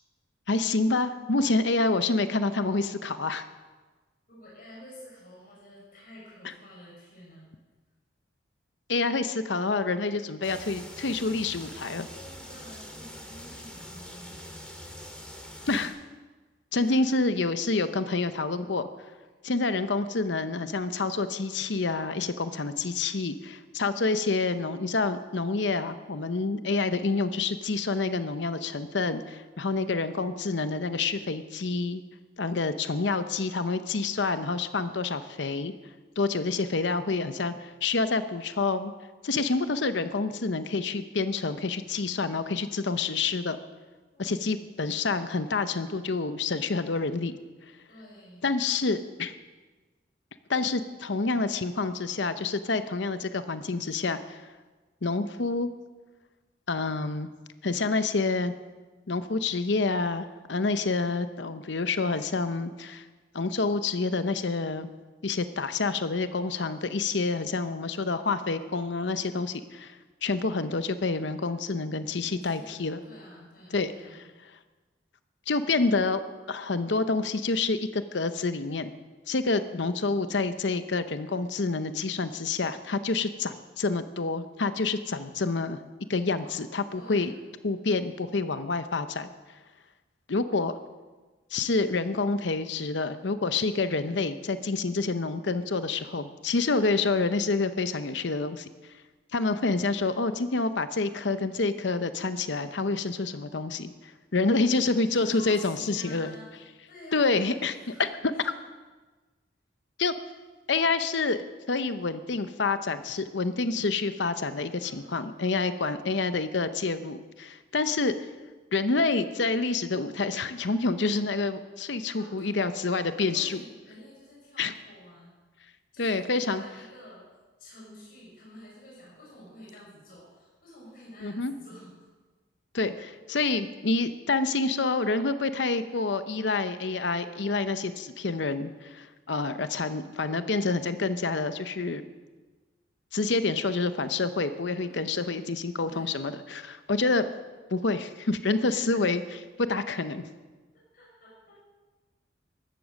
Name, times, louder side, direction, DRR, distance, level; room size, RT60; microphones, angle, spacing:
voice 1, 0.5-3.5 8.9-12.1 15.7-15.9 16.7-18.9 19.4-32.0 32.4-35.7 36.2-38.9 39.2-43.6 44.2-47.4 48.4-49.3 50.5-54.4 55.0-55.7 56.7-57.3 57.6-58.5 59.1-63.0 63.3-64.9 65.2-70.0 70.2-73.0 73.7-73.9 75.5-76.2 76.5-78.9 79.3-85.8 86.1-87.3 87.6-89.3 90.3-90.8 91.5-98.7 99.3-106.3 107.1-107.8 110.0-110.1 110.7-111.4 111.7-118.1 118.7-123.6 124.6-124.7 126.0-126.6 131.2-131.5 132.7-142.0 143.1-147.3 147.7-149.2 149.6-150.3, left 3 dB, 70° left, 11 dB, 0.8 m, -28 dB
voice 2, 4.3-7.5 12.0-14.7 16.8-17.2 44.1-44.6 47.9-48.5 72.2-74.3 86.4-86.6 86.9-87.4 105.1-106.6 106.9-108.5 114.8-115.4 122.1-122.9 123.2-125.3 125.9-127.2 127.6-132.1 144.7-145.1 145.8-146.2 148.6-149.0 150.9-151.6, left 1 dB, 50° left, -5 dB, 6.5 m, -49 dB
Shower turning on and off with drain noise, 10.4-15.9, equal, 5° left, 1.9 m, -44 dB
15.5 x 12.5 x 6.5 m, 1.3 s
head